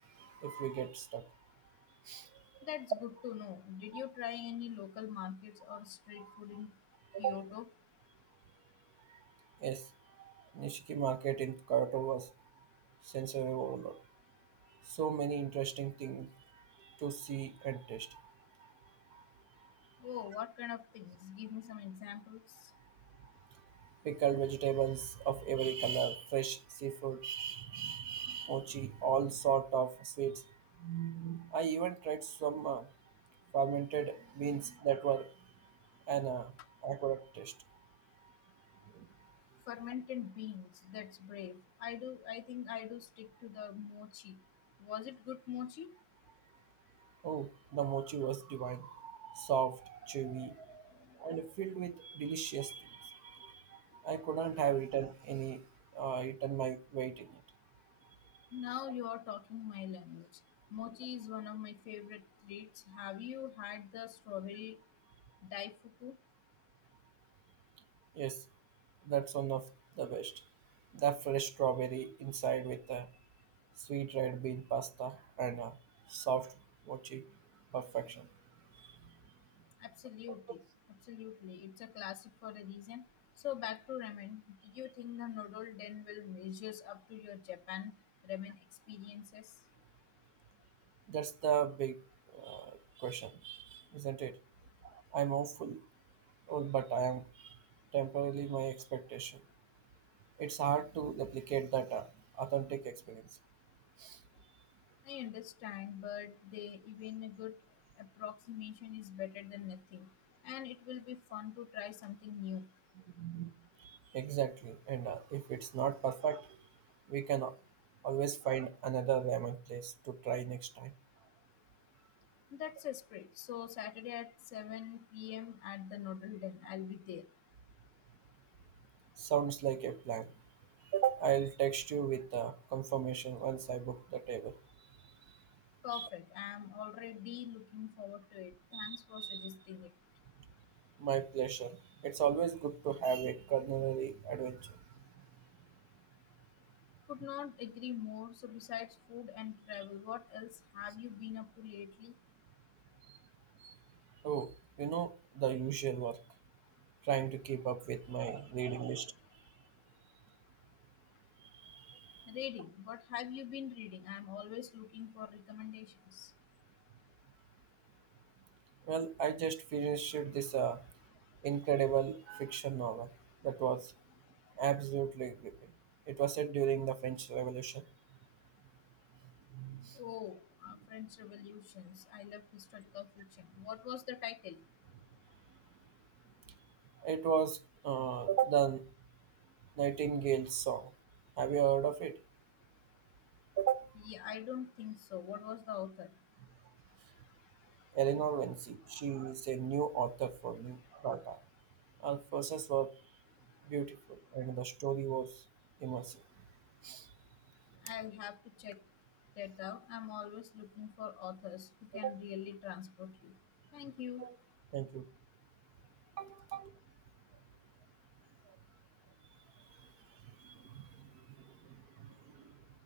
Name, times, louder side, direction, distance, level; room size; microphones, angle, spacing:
voice 1, 0.2-1.2 2.1-2.3 6.2-6.4 7.1-7.4 9.6-9.9 10.2-12.3 13.0-14.0 14.9-16.3 16.8-18.2 19.1-19.2 24.0-30.4 30.8-32.9 33.5-35.3 36.1-36.5 36.8-37.5 38.9-39.1 47.2-50.9 51.2-55.6 55.9-57.3 68.2-68.4 69.1-69.6 70.0-70.3 70.9-73.1 73.9-75.8 76.1-76.5 76.9-77.2 77.7-78.3 78.8-78.9 91.1-91.9 92.3-94.4 94.8-95.8 96.5-97.6 97.9-99.4 100.4-102.1 102.4-103.2 104.0-104.2 113.2-113.5 113.8-116.6 117.1-117.5 118.0-120.9 129.2-130.3 130.9-134.5 135.9-136.1 138.7-139.5 141.0-141.8 142.0-144.8 153.6-153.7 154.2-154.5 154.8-156.2 157.0-159.1 161.6-162.3 168.9-170.8 171.4-173.1 173.4-173.9 174.6-175.5 176.1-177.8 179.5-180.0 187.0-187.6 187.8-188.8 189.8-190.9 191.4-192.2 193.6-193.9 197.9-201.4 202.0-202.9 203.7-205.3 205.8-206.2 206.8-207.1 212.0-212.1 214.2-214.3 214.7-215.0 216.2-216.7 220.4-221.1 222.0-222.1, right 9 dB, 60° right, 1.1 m, -35 dB
voice 2, 2.6-6.7 7.2-7.6 20.0-22.4 39.7-44.4 44.8-45.9 58.5-60.3 60.7-64.8 65.5-65.8 66.0-66.2 79.8-80.6 81.1-83.0 83.4-84.4 84.7-87.9 88.2-88.6 88.9-89.5 105.1-107.5 108.0-110.1 110.4-112.7 122.5-127.2 135.8-139.9 147.1-152.1 162.3-166.3 180.0-183.2 183.6-184.6 194.0-196.1 207.8-208.8 209.4-211.7 211.9-213.3 213.7-214.2, left 11 dB, 80° left, 0.6 m, -44 dB
15.5 x 5.4 x 6.2 m
omnidirectional pair, 2.1 m